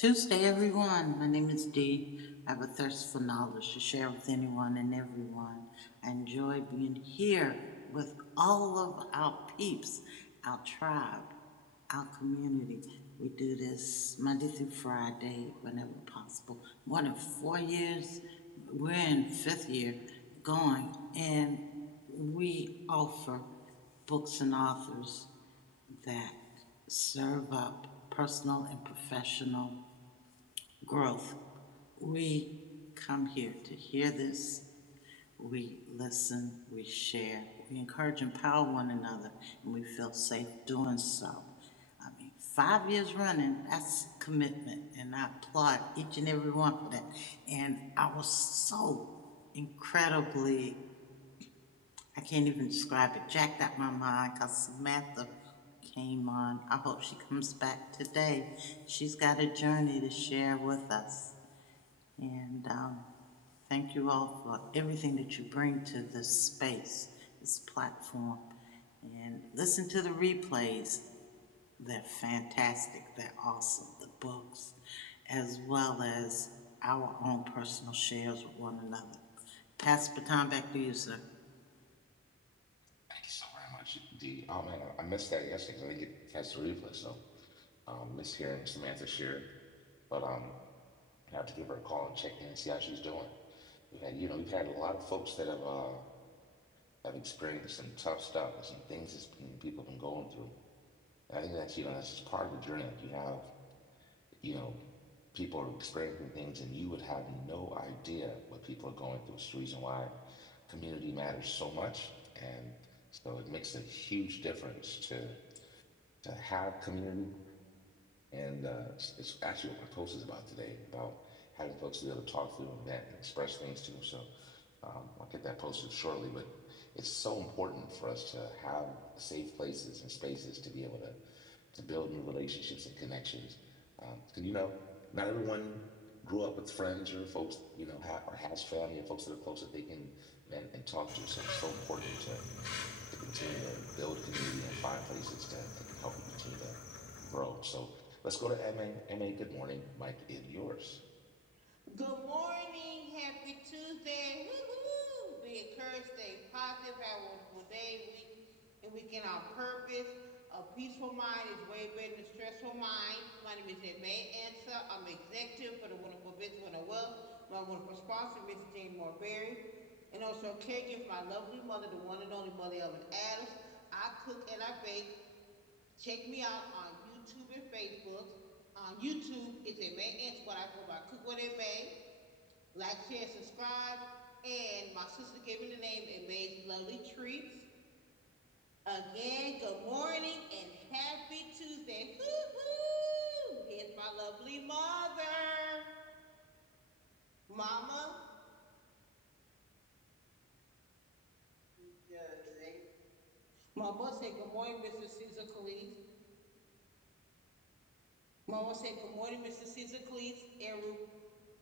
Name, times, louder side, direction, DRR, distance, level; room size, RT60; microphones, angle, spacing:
voice 1, 0.0-7.6 7.9-8.1 8.4-11.2 11.9-21.6 22.1-23.4 24.1-25.3 25.9-26.3 26.9-27.7 28.1-29.7 30.8-31.3 32.0-32.5 33.0-34.6 35.1-41.4 42.0-42.3 42.6-49.0 49.5-50.7 52.1-55.3 55.8-61.2 62.2-63.0 63.7-68.4 69.0-71.0 71.8-72.9 73.2-76.5 76.8-79.2 79.5-81.2, left 5 dB, 75° left, 11 dB, 0.5 m, -35 dB
voice 2, 83.1-89.5 90.1-90.5 91.3-96.1 97.0-100.5 101.3-103.5 104.0-104.1 104.4-104.8 105.3-112.7 113.2-115.8 116.2-117.3 118.3-134.7 135.1-135.8 136.2-146.8 147.3-151.0, left 2 dB, 20° left, 7 dB, 0.5 m, -42 dB
sound 1, 141.1-147.4, left 4 dB, 55° left, 0.9 m, -46 dB
voice 3, 151.9-158.3 158.8-160.1 160.5-169.6 170.1-175.0 176.0-178.3 178.7-181.9 182.7-184.0 184.4-187.6 188.8-195.8 197.5-198.2 201.8-202.8 203.8-205.9 208.5-210.9, right 2 dB, 35° right, 4 dB, 1.1 m, -43 dB
20.5 x 6.8 x 5.8 m, 2.3 s
head